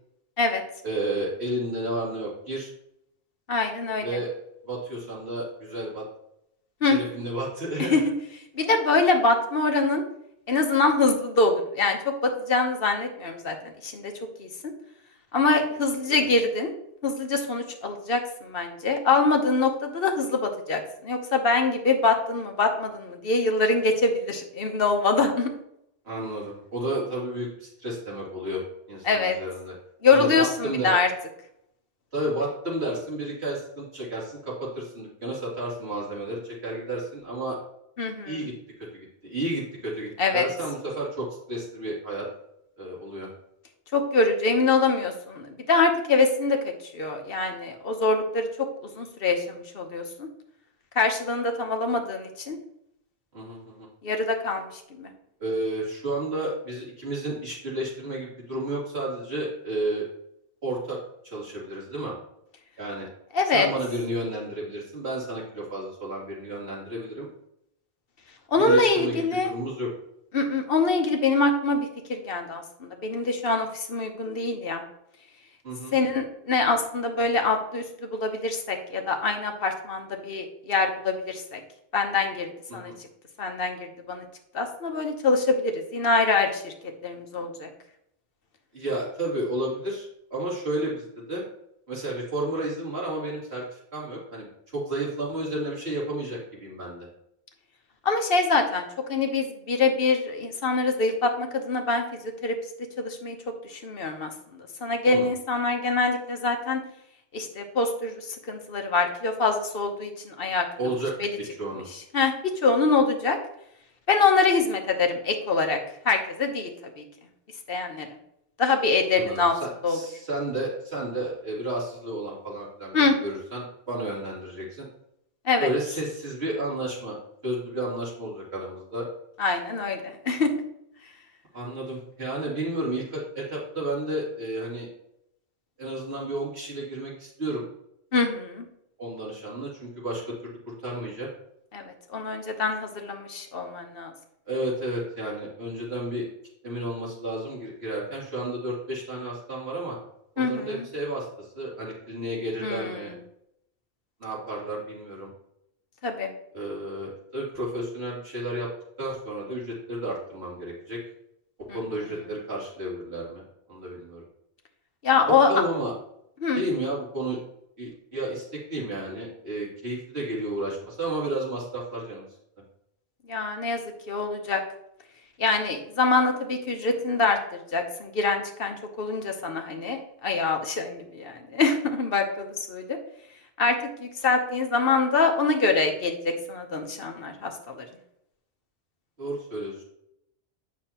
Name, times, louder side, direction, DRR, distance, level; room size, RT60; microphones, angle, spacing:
voice 1, 0.8-2.7 4.0-4.3 4.6-6.0 6.8-8.0 16.1-16.3 26.0-29.7 30.1-31.0 32.1-37.6 38.2-38.5 38.9-42.3 42.8-43.3 53.3-53.9 55.4-60.0 60.6-62.1 62.8-63.1 63.5-67.3 68.6-69.9 75.6-75.9 82.8-82.9 88.7-91.5 91.9-94.5 94.7-97.1 105.1-105.3 110.8-111.2 111.6-111.9 119.1-124.9 125.6-127.2 127.4-129.1 131.5-134.9 135.8-137.6 139.0-141.3 144.5-146.2 146.6-150.0 150.4-153.1 154.2-155.3 156.5-158.7 159.0-161.0 161.7-164.2 165.3-165.9 166.5-167.4 167.8-172.3 189.2-189.7, right 1 dB, 75° right, -5 dB, 2.9 m, -32 dB
voice 2, 3.5-4.1 6.8-7.0 7.8-8.0 8.5-10.0 10.5-14.1 14.4-14.5 15.3-16.7 17.0-25.5 29.0-29.4 30.0-31.1 38.0-38.4 40.2-40.4 43.9-50.3 51.0-52.6 54.0-54.7 55.0-55.1 63.3-63.7 68.5-69.5 70.3-74.8 75.9-81.6 81.9-82.9 83.4-84.2 84.5-86.7 87.0-87.7 98.0-102.5 103.0-103.4 103.6-106.8 107.3-110.7 111.2-111.3 112.1-113.4 114.1-115.8 116.0-117.0 117.7-118.1 118.6-119.6 119.8-120.0 122.9-123.2 125.4-125.7 129.4-130.5 138.1-138.6 141.7-144.1 150.4-150.9 152.6-153.0 156.0-156.3 161.7-161.8 165.0-165.5 166.4-166.6 173.3-173.8 174.1-174.6 175.4-183.0 183.6-187.8, left 3 dB, 60° left, 5 dB, 1.1 m, -24 dB
8.5 x 6.2 x 2.9 m, 0.76 s
omnidirectional pair, 1.1 m